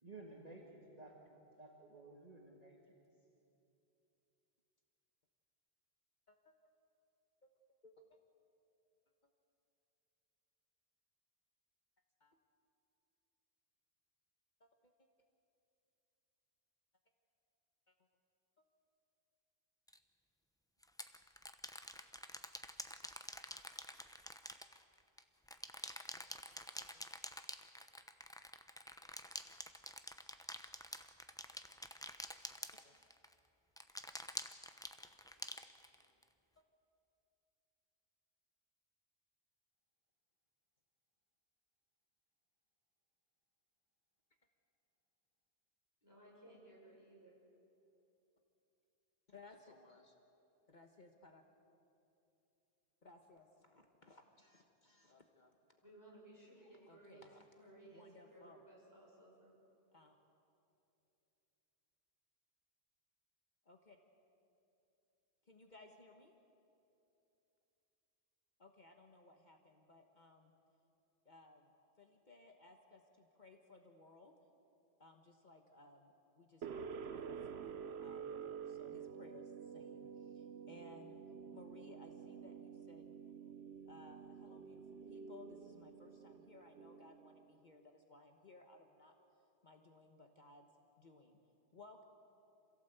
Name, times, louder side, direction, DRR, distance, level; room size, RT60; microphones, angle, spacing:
voice 1, 0.0-3.0, right 2 dB, 40° right, -1 dB, 1.9 m, -55 dB
voice 2, 7.8-8.2 12.2-12.4 14.6-15.1 17.9-18.0 26.2-27.0 29.0-29.1 32.7-32.9 49.3-50.3 50.7-51.4 53.0-55.5 56.6-57.4 57.9-58.6 59.9-60.1 63.6-64.0 65.5-66.3 68.6-70.5 71.2-71.7 72.0-74.3 75.0-81.2 81.5-83.1 83.9-89.1 89.6-90.7 91.0-91.4 91.7-92.0, left 2 dB, 45° left, 4 dB, 1.4 m, -61 dB
sound 1, 19.9-20.0 20.8-25.2 25.5-33.3 33.8-36.2, left 1 dB, 5° left, 0.8 m, -48 dB
voice 3, 34.8-35.6 35.9-36.1 46.0-47.4 55.8-57.2 57.5-59.5, right 1 dB, 15° right, -4 dB, 6.4 m, -60 dB
sound 2, 76.6-87.5, right 7 dB, 80° right, 1.0 m, -49 dB
26.5 x 16.5 x 8.1 m, 2.8 s
omnidirectional pair, 1.1 m